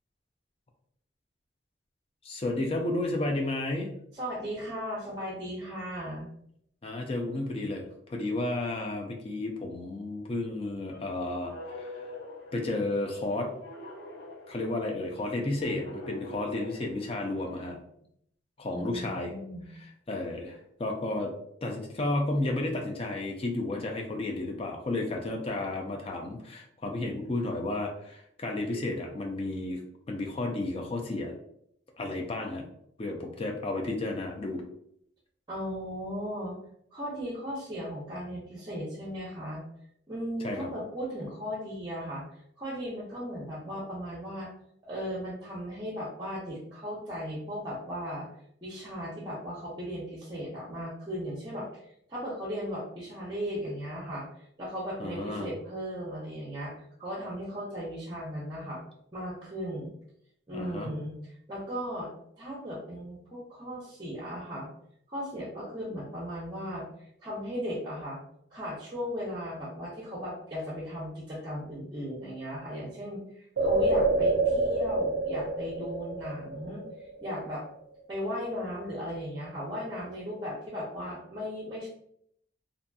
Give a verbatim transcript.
สวัสดีครับคุณด้วยสบายดีไหมสวัสดีค่ะสบายดีค่ะอ่าเจอคุณด้วยพอดีเลยพอดีว่าเมื่อกี้ผมเพิ่งเอ่อไปเจอคอร์สเขาเรียกว่าอะไรเอ่ยคอร์สเรียนพิเศษมันเป็นคอร์สเรียนพิเศษวิชารวมอะฮะของลูกชายอืมเออก็ก็ตัดก็ก็ยังไม่ได้ตัดสินใจคิดอยู่ว่าจะให้เขาเรียนดีหรือเปล่าก็เลยกะจะจะมาถามความคิดเห็นคุณอุ้ยหน่อยว่าการเรียนพิเศษอ่ะมันมีมันมีข้อดีกับข้อเสียอะไรบ้างฮะเพื่อผมจะเอาไปพิจารณาดู อ๋อข้อดีข้อเสียของการเรียนพิเศษใช่ไหมคะอืมใช่ครับถ้าเกิดพูดถึงข้อดีอะค่ะข้อดีมันก็เหมือนแบบว่าประมาณว่าเออมันทำให้แบบว่าเด็กเข้าใจพวกแบบว่าวิชาที่แบบว่าเขาไปเรียนพิเศษอะมากขึ้นอย่างเช่นแบบถ้าเกิดเขาเรียนแบบวิชาเลขอย่างเงี้ยค่ะแล้วเขาแบบอ่เรียนพิเศษาเพิ่มอะไรอย่างเงี้ยเขาก็ทำให้เข้าใจวิชานั้นนะคะมากขึ้นอืมอ่าฮะแล้วก็ถ้าเผื่อเป็นพวกข้อเสียค่ะ ข้อเสียก็คือเหมือนประมาณว่าทำให้เด็กอะค่ะขาดช่วงเวลาแบบว่าที่เขาแบบอยากจะไปทำกิจกรรมอื่นๆอย่างเงี้ยค่ะอย่างเช่นเขาอยากไปเที่ยวอยากไปดูหนังอยากแบบไปว่ายน้ำหรืออะไรอย่างเงี้ยค่ะว่ายน้ำในรูปแบบที่แบบว่าไม่ไม่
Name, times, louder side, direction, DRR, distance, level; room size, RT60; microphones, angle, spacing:
voice 1, 2.2-3.9 6.8-11.9 12.5-13.5 14.5-17.8 18.6-19.3 20.1-21.3 21.6-29.8 30.1-31.3 32.0-32.7 33.0-34.6 40.4-40.7 55.0-55.5 60.5-60.9, left 2 dB, 30° left, 2 dB, 0.4 m, -32 dB
voice 2, 4.1-6.3 18.7-19.7 35.5-36.6 36.9-39.6 40.1-42.2 42.6-44.5 44.8-48.3 48.6-51.7 52.1-58.8 59.1-59.9 60.5-61.2 61.5-62.1 62.4-64.7 65.1-66.9 67.2-68.2 68.5-76.8 77.2-77.6 78.1-81.9, equal, 20° right, -5 dB, 0.6 m, -36 dB
sound 1, 10.8-17.7, left 1 dB, 60° left, 1.5 m, -45 dB
sound 2, 73.6-77.3 77.6-77.7, right 2 dB, 70° right, 0.4 m, -27 dB
2.7 x 2.5 x 2.2 m, 0.71 s
head